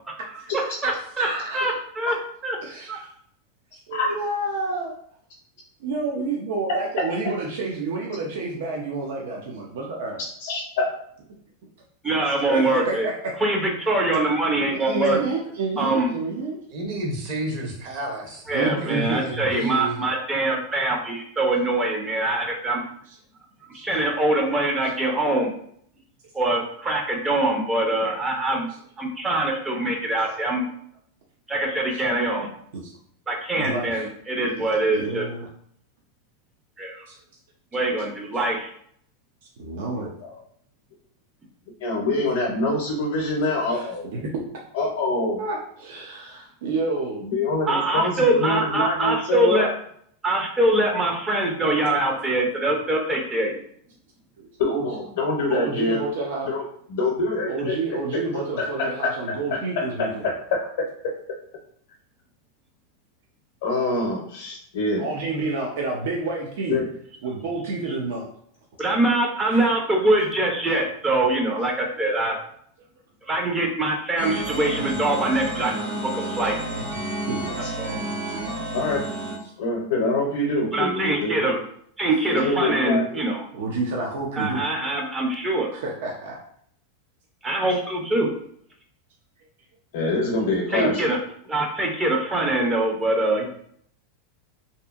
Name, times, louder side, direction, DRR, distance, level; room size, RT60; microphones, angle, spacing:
voice 1, 0.5-2.1 2.4-2.6 2.9-3.0 12.0-13.1 13.4-15.2 15.8-16.1 18.5-22.8 23.7-25.5 26.3-28.7 29.0-30.7 31.5-32.5 33.3-35.3 36.8-37.0 37.7-38.7 47.7-49.7 50.2-53.6 68.8-72.4 73.3-75.7 76.1-76.6 77.8-77.9 80.7-81.6 82.0-83.5 84.4-85.7 87.4-88.3 90.7-91.2 91.5-93.5, right 2 dB, 15° right, 1 dB, 0.4 m, -23 dB
voice 2, 1.2-1.7 2.6-3.0 3.9-4.9 5.8-10.2 12.4-13.3 14.6-16.6 18.5-19.2 23.1-23.2 23.7-23.9 31.9-32.0 32.7-32.9 33.5-34.1 34.3-34.7 34.9-35.5 37.1-37.2 39.6-40.1 43.7-44.4 45.4-47.2 54.4-54.8 55.5-56.5 57.5-60.3 65.0-66.8 67.2-68.3 77.3-77.5 78.2-78.4 83.5-84.6 85.7-86.4, right 3 dB, 75° right, -1 dB, 0.5 m, -29 dB
voice 3, 10.4-10.9 40.2-40.3 41.8-44.1 44.7-45.4 47.2-49.7 54.6-56.0 56.5-56.6 56.9-57.8 58.1-58.3 58.6-59.4 59.8-60.6 63.6-65.0 66.7-66.9 77.6-77.7 78.7-79.0 79.6-81.5 82.3-83.1 89.9-91.1, left 2 dB, 65° left, -1 dB, 0.6 m, -25 dB
voice 4, 16.7-20.1, right 1 dB, 45° right, 0 dB, 0.8 m, -31 dB
sound 1, 74.2-79.4, right 1 dB, 90° right, 1.0 m, -30 dB
2.7 x 2.5 x 2.3 m, 0.65 s
supercardioid pair, 150°, 0 cm